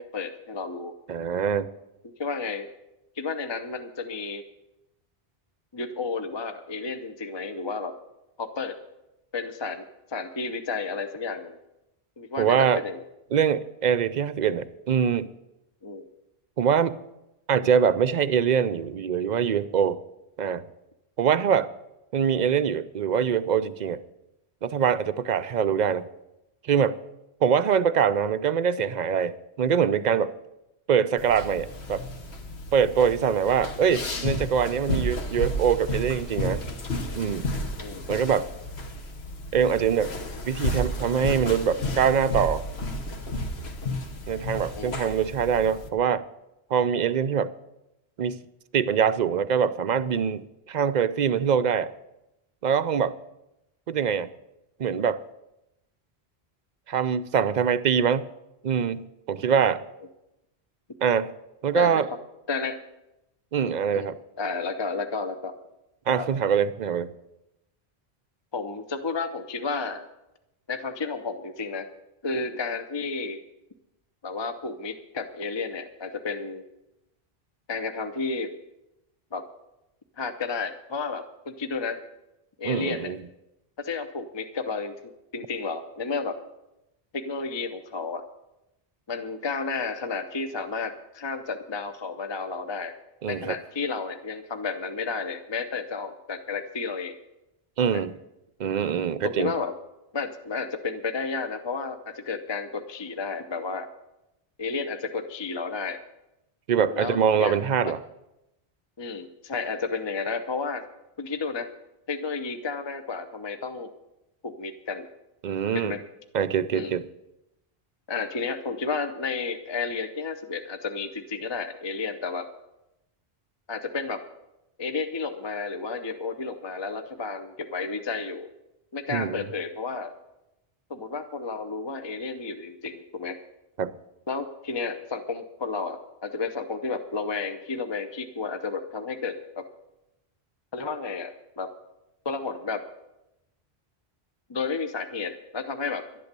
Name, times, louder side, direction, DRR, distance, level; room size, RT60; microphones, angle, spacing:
voice 1, 0.0-0.9 1.5-1.6 2.2-2.7 3.2-4.4 5.7-7.9 8.4-8.8 9.3-11.6 12.2-13.0 15.8-16.1 37.8-38.1 44.5-45.0 59.6-59.7 61.7-62.0 62.5-62.8 63.9-64.1 64.4-65.5 66.2-66.3 68.5-70.1 70.7-71.9 72.2-73.4 74.2-76.6 77.7-78.5 79.3-79.4 80.2-82.0 82.6-83.1 83.8-85.0 85.3-86.4 87.1-88.2 89.1-92.9 93.3-97.2 97.9-98.0 99.2-99.7 100.1-103.9 104.6-106.0 106.9-107.6 107.8-107.9 109.0-110.8 111.2-111.7 112.1-113.9 114.4-115.1 115.7-116.0 116.7-117.0 118.1-122.5 123.7-124.2 124.8-128.5 128.9-130.1 130.9-133.4 134.3-139.6 140.7-141.7 142.2-142.8 144.5-146.0, left 4 dB, 30° left, 8 dB, 0.7 m, -32 dB
voice 2, 1.1-1.7 12.4-12.8 13.3-15.3 16.6-17.0 17.5-20.0 20.4-20.7 21.2-21.7 22.1-24.0 24.6-26.1 26.6-27.0 27.4-30.3 30.9-32.0 32.7-36.6 37.2-37.5 38.1-38.5 39.5-40.1 40.5-42.6 44.3-46.2 46.7-47.5 48.2-48.4 48.7-51.9 52.6-53.1 53.9-54.3 54.8-55.2 56.9-58.3 58.6-59.8 61.0-61.3 61.6-62.1 63.5-64.2 66.1-67.1 82.6-83.2 93.2-93.6 97.8-98.1 98.6-99.5 106.7-108.0 115.4-116.0 116.3-117.1 129.1-129.4 133.8-133.9, right 7 dB, 55° right, 13 dB, 0.6 m, -24 dB
sound 1, 31.2-45.9, left 1 dB, 75° left, 1.5 m, -32 dB
11.5 x 11.0 x 6.7 m, 0.91 s
omnidirectional pair, 1.1 m